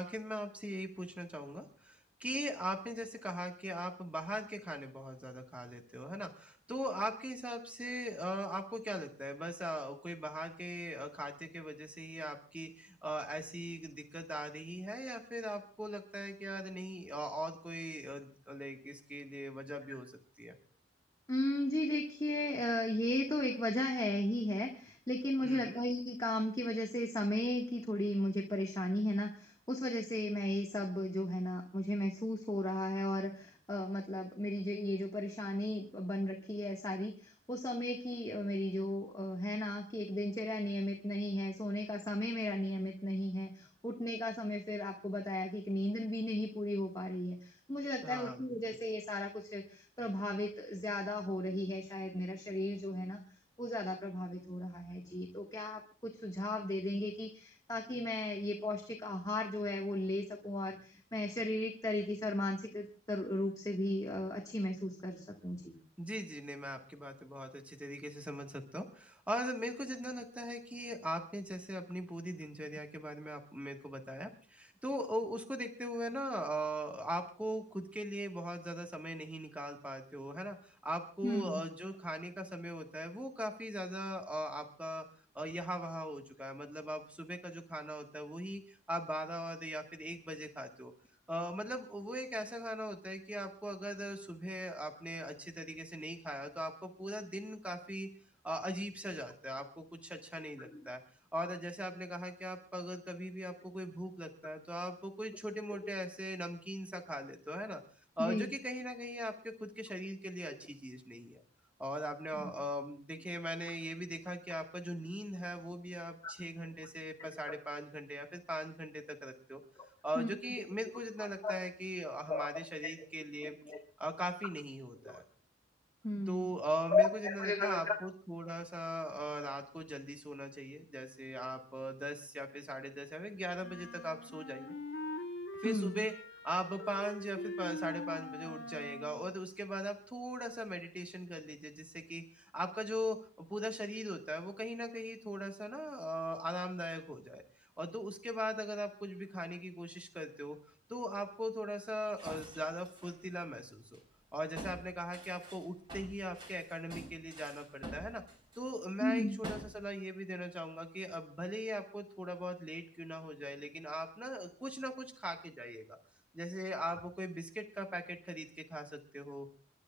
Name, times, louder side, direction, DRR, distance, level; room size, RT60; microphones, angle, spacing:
voice 1, 0.0-20.1 20.4-20.5 25.4-25.8 48.0-48.4 66.0-85.0 85.3-90.9 91.3-98.1 98.4-101.0 101.3-107.8 108.2-111.4 111.8-119.6 120.0-123.6 124.0-125.2 126.3-134.7 135.6-136.1 136.4-147.4 147.8-150.6 150.9-154.0 154.3-158.2 158.5-166.0 166.3-169.5, equal, 10° right, 3 dB, 1.5 m, -40 dB
voice 2, 21.3-53.2 53.6-65.8 81.2-81.6 100.6-100.8 105.4-105.5 105.8-105.9 108.2-108.5 116.2-116.3 117.2-117.6 119.7-119.8 120.1-120.3 121.2-121.6 122.3-122.5 122.8-122.9 123.4-123.8 125.0-125.2 126.0-126.5 126.9-127.9 135.6-136.0 159.0-159.4, left 1 dB, 20° left, 1 dB, 1.6 m, -35 dB
sound 1, 133.6-139.4, left 2 dB, 70° left, 2.1 m, -43 dB
masse demolition gp, 152.2-153.2 153.9-154.0 154.5-158.7 159.4-159.8, right 1 dB, 25° right, 3.7 m, -47 dB
28.5 x 12.5 x 2.4 m, 0.39 s
head